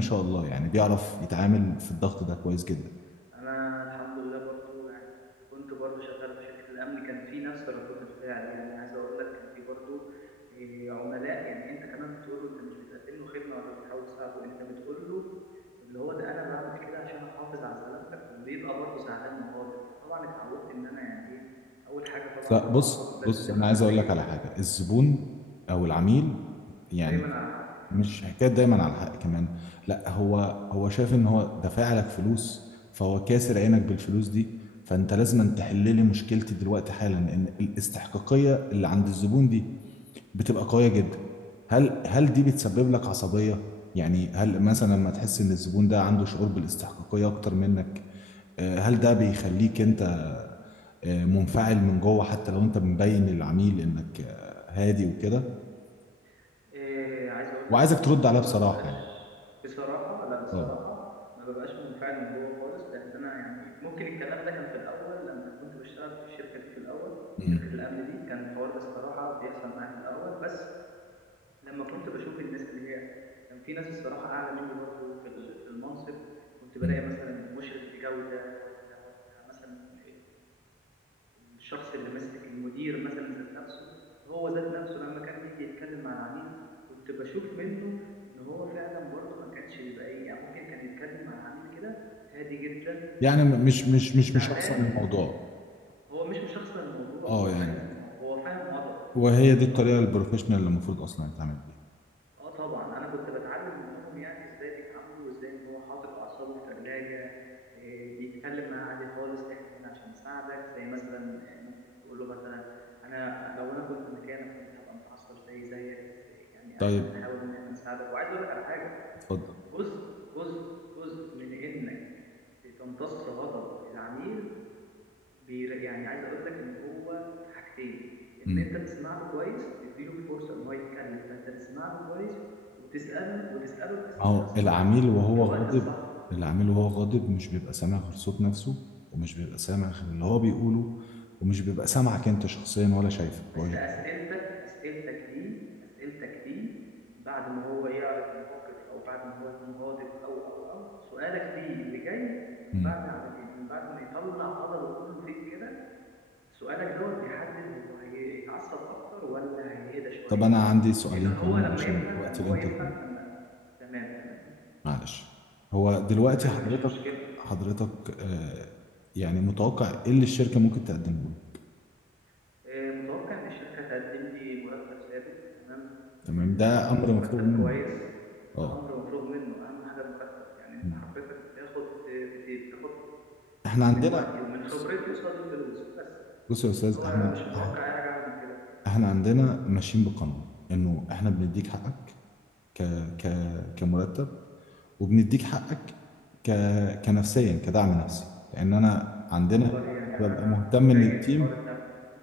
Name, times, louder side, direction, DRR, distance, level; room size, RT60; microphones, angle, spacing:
voice 1, 0.0-2.9 22.5-23.0 23.3-25.2 25.7-26.4 26.9-27.2 27.9-32.6 33.0-34.5 34.9-39.6 40.3-41.1 41.7-43.6 43.9-47.9 48.6-50.5 51.0-55.5 57.7-58.9 60.5-60.7 67.4-67.6 76.8-77.0 93.2-95.3 97.3-97.8 99.1-101.6 116.8-117.1 119.3-119.4 128.5-128.7 134.2-135.8 136.3-138.8 139.1-140.9 141.4-143.8 152.7-152.9 160.3-162.9 164.8-165.2 165.7-166.8 167.5-168.7 169.2-171.3 176.2-177.8 178.5-178.7 180.8-181.0 183.6-184.2 186.5-187.7 188.8-191.9 192.8-194.3 195.0-195.8 196.4-198.2 198.5-199.0 199.3-199.7 200.2-201.5, left 3 dB, 40° left, 11 dB, 0.4 m, -25 dB
voice 2, 3.3-5.1 5.5-15.2 15.8-19.7 20.0-21.4 21.8-24.3 27.0-28.0 56.7-59.3 59.6-61.0 61.4-67.1 67.6-70.6 71.6-73.0 73.5-76.0 76.6-80.1 81.4-83.9 84.2-86.5 86.9-87.9 88.3-92.0 92.3-93.1 93.6-93.7 94.3-94.9 96.1-99.1 99.5-99.8 102.4-107.3 107.7-111.7 112.0-112.6 113.0-116.0 116.3-118.9 119.7-120.0 120.3-120.6 120.9-121.9 122.6-124.5 125.3-128.0 128.4-132.3 132.8-134.9 135.3-135.6 135.9-136.1 143.5-145.0 145.3-145.5 146.0-146.7 147.2-150.9 151.1-152.3 152.6-155.7 156.5-160.8 161.1-163.2 163.8-164.6 166.3-167.2 172.6-174.8 175.1-175.2 175.6-175.9 176.2-176.9 177.1-177.9 178.6-180.2 180.6-182.9 183.7-186.0 186.9-188.6 199.4-201.8, right 1 dB, 60° right, 0 dB, 2.1 m, -37 dB
19.0 x 10.0 x 3.9 m, 2.3 s
head